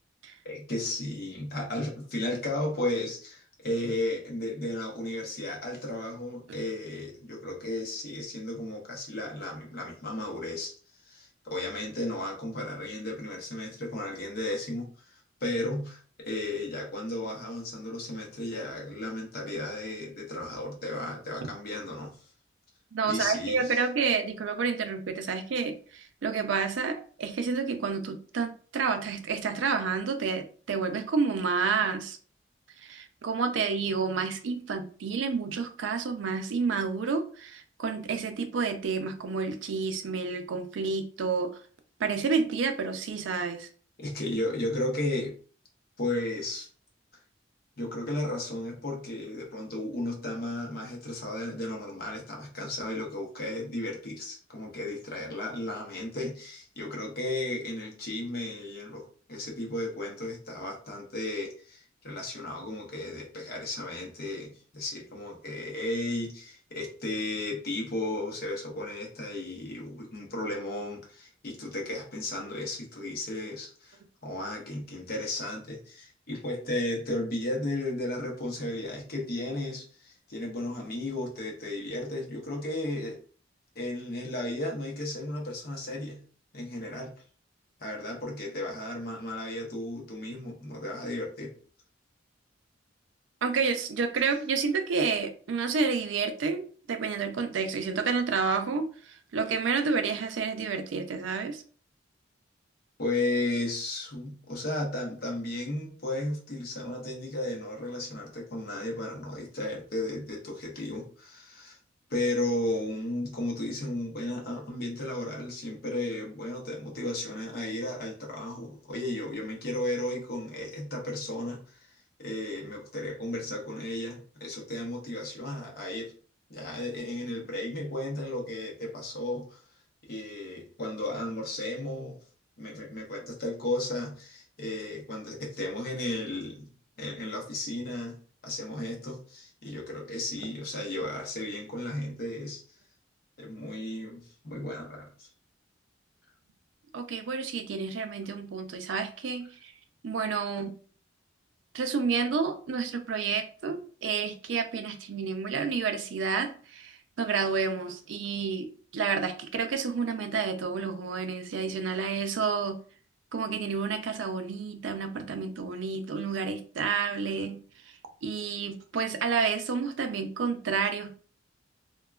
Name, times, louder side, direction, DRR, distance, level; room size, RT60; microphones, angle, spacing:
voice 1, 0.4-10.7 11.1-22.2 23.0-23.7 44.0-45.3 46.0-46.7 47.8-59.0 59.3-83.2 83.7-86.2 86.5-87.1 87.8-91.5 103.0-111.8 112.1-121.8 122.2-126.1 126.5-129.6 130.1-132.2 132.6-136.7 137.0-138.2 138.4-142.6 143.4-145.3, left 1 dB, 55° left, 0 dB, 0.8 m, -34 dB
voice 2, 22.9-32.2 32.8-41.5 42.0-43.7 93.4-96.6 96.9-101.6 146.9-149.7 150.0-150.8 151.7-162.8 163.3-171.2, right 5 dB, 85° right, 7 dB, 0.4 m, -30 dB
2.7 x 2.2 x 2.3 m, 0.43 s
head